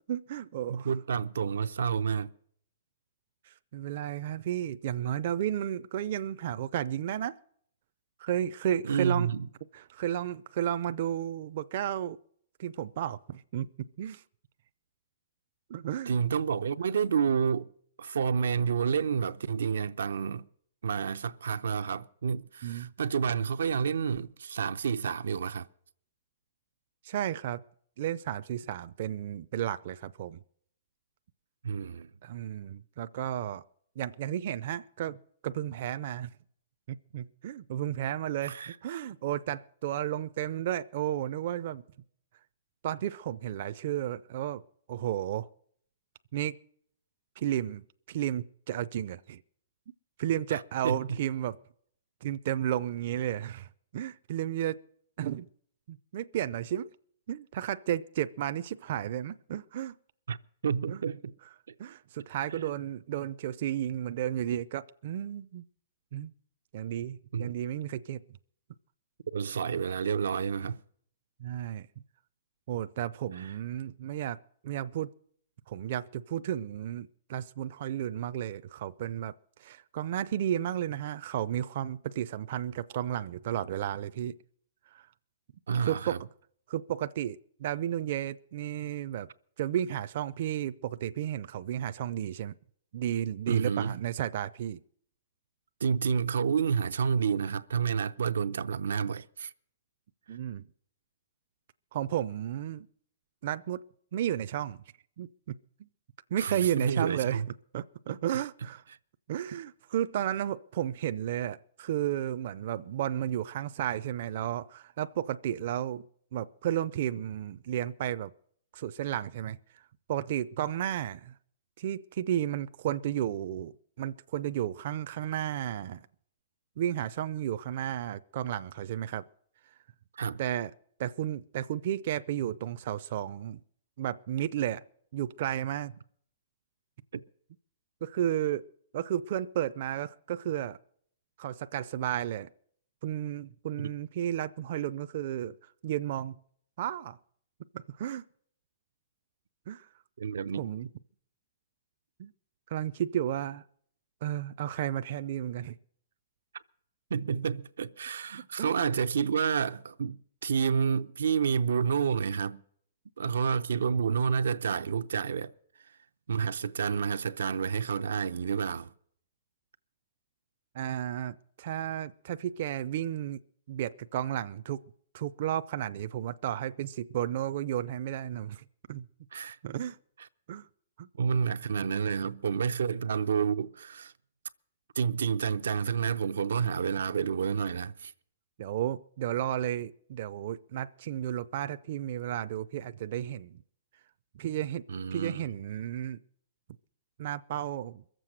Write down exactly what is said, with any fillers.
โอ้พูดตามตรงว่าเศร้ามากไม่เป็นไรครับพี่อย่างน้อยดาร์วินมันก็ยังหาโอกาสยิงได้นะเคยเคยอืเคยลองมเคยลองเคยลองมาดูเบอร์เก้าทีมผมเปล่า จริงต้องบอกว่าไม่ได้ดูฟอร์แมนยูเล่นแบบจริงๆอย่างตังมาสักพักแล้วครับนี่อืมปัจจุบันเขาก็ยังเล่นสามสี่สามอยู่ไหมครับใช่ครับเล่นสามสี่สามเป็นเป็นหลักเลยครับผม อืมอืมแล้วก็อย่างอย่างที่เห็นฮะก็ก็เพิ่งแพ้มาก็เพิ่งแพ้มาเลยโอ้จัดตัวลงเต็มด้วยโอ้นึกว่าแบบตอนที่ผมเห็นรายชื่อแล้วก็โอ้โหนี่พี่ลิมพี่ลิมจะเอาจริงเหรอพี่ลิมจะเอาทีมแบบทีมเต็มลงอย่างนี้เลยเหรอพี่ลิมจะไม่เปลี่ยนหน่อยใช่ไหมถ้าคัดใจเจ็บมานี่ชิบหายเลยนะ สุดท้ายก็โดนโดนเชลซียิงเหมือนเดิมอยู่ดีก็อืมอืมอย่างดีอย่างดีไม่มีใครเจ็บโดนสอยไปแล้วเรียบร้อยใช่ไหมครับใช่โอ้แต่ผมไม่อยากไม่อยากพูดผมอยากจะพูดถึงลาสมุนฮอยลุนมากเลยเขาเป็นแบบกองหน้าที่ดีมากเลยนะฮะเขามีความปฏิสัมพันธ์กับกองหลังอยู่ตลอดเวลาเลยพี่อ่าคือปกครับคือปกติดาร์วินนูเยสนี่แบบจะวิ่งหาช่องพี่ปกติพี่เห็นเขาวิ่งหาช่องดีใช่ไหมดีดีอือหือหรือเปล่าฮะในสายตาพี่ จริงๆเขาวิ่งหาช่องดีนะครับถ้าไม่นัดว่าโดนจับหลับหน้าบ่อยอืมของผมนัดมุดไม่อยู่ในช่องไม่เคยอยู่ในไม่อช่องเลย ยู่ในช่อง คือตอนนั้นนะผมเห็นเลยอะคือเหมือนแบบบอลมันอยู่ข้างซ้ายใช่ไหมแล้วแล้วปกติแล้วแบบเพื่อนร่วมทีมเลี้ยงไปแบบสุดเส้นหลังใช่ไหมปกติกองหน้าที่ที่ดีมันควรจะอยู่มันควรจะอยู่ข้างข้างหน้าวิ่งหาช่องอยู่ข้างหน้ากองหลังเขาใช่ไหมครับแต่ครับแต่คุณแต่คุณพี่แกไปอยู่ตรงเสาสองแบบมิดเลยอะอยู่ไกลมาก ก็คือก็คือเพื่อนเปิดมาก็ก็คือเขาสกัดสบายเลยคุณคุณพี่รัฐคุณฮอยลุนก็คือยืนมองอ้า เป็นแบบนี้ผมกำลังคิดอยู่ว่าเออเอาใครมาแทนดีเหมือนกัน เขาอาจจะคิดว่าทีมพี่มีบรูโน่ไงครับเขาก็คิดว่าบรูโน่น่าจะจ่ายลูกจ่ายแบบมหัศจรรย์มหัศจรรย์ไว้ให้เขาได้อย่างนี้หรือเปล่าอ่าถ้าถ้าพี่แกวิ่งเบียดกับกองหลังทุกทุกรอบขนาดนี้ผมว่าต่อให้เป็นสิบโบโน่ก็โยนให้ไม่ได้นะ ว่ามันหนักขนาดนั้นเลยครับผมไม่เคยตามดูจริงๆจังๆสักนัดผมคงต้องหาเวลาไปดูแล้วหน่อยนะเดี๋ยวเดี๋ยวรอเลยเดี๋ยวนัดชิงยูโรป้าถ้าพี่มีเวลาดูพี่อาจจะได้เห็นพี่จะเห็นอืพี่จะเห็นมหน้าเป้า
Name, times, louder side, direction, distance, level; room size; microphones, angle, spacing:
voice 1, 0.0-0.9 3.5-7.3 8.2-9.3 9.7-12.2 12.6-14.2 15.7-16.1 22.6-22.9 27.0-27.6 28.0-30.4 32.2-33.6 34.0-35.2 35.4-36.3 36.9-41.8 42.8-44.6 44.9-45.5 46.3-46.6 47.4-49.4 50.2-51.6 52.2-54.8 55.2-55.5 55.9-56.9 57.3-59.9 60.9-61.0 61.8-65.7 66.1-66.3 66.7-68.2 71.4-71.8 72.7-74.4 74.6-75.1 75.7-79.3 79.6-84.3 84.9-85.0 85.8-86.2 86.7-89.3 89.6-92.5 92.9-94.8 100.3-100.6 101.9-102.9 103.4-103.8 104.1-104.8 105.2-105.6 106.3-107.4 107.7-108.8 109.3-116.0 116.3-118.3 118.7-119.6 120.1-121.3 121.8-126.0 126.8-129.2 130.4-130.7 131.0-133.6 134.0-134.8 135.1-135.9 138.0-138.7 138.9-140.8 141.4-142.5 143.0-145.6 145.8-146.4 146.8-147.2 148.0-148.2 149.7-149.9 150.5-150.9 152.2-152.3 152.7-153.6 154.2-155.8 158.3-158.7 170.7-173.4 173.7-174.8 175.1-179.1 179.6-180.0 180.5-180.6 181.0-181.1 188.6-193.6 194.4-194.8 195.1-196.2 197.2-198.0, right 11 dB, 45° right, 0.5 m, -33 dB
voice 2, 0.7-2.3 8.8-9.5 16.1-17.7 18.0-20.5 20.8-25.7 31.6-32.1 38.4-38.8 50.5-51.2 60.3-60.4 60.6-61.3 62.5-62.7 67.3-67.5 69.3-70.8 73.3-73.5 85.7-86.2 93.5-94.0 95.8-99.5 106.4-107.5 108.1-108.2 130.1-130.4 143.8-143.9 150.2-150.6 157.1-162.6 163.2-165.5 166.3-168.9 179.3-179.6 181.2-184.1 185.0-188.1 194.9-195.4, right 6 dB, 85° right, 0.6 m, -29 dB
22.5 x 7.6 x 6.4 m
hypercardioid pair, 160°, 0 cm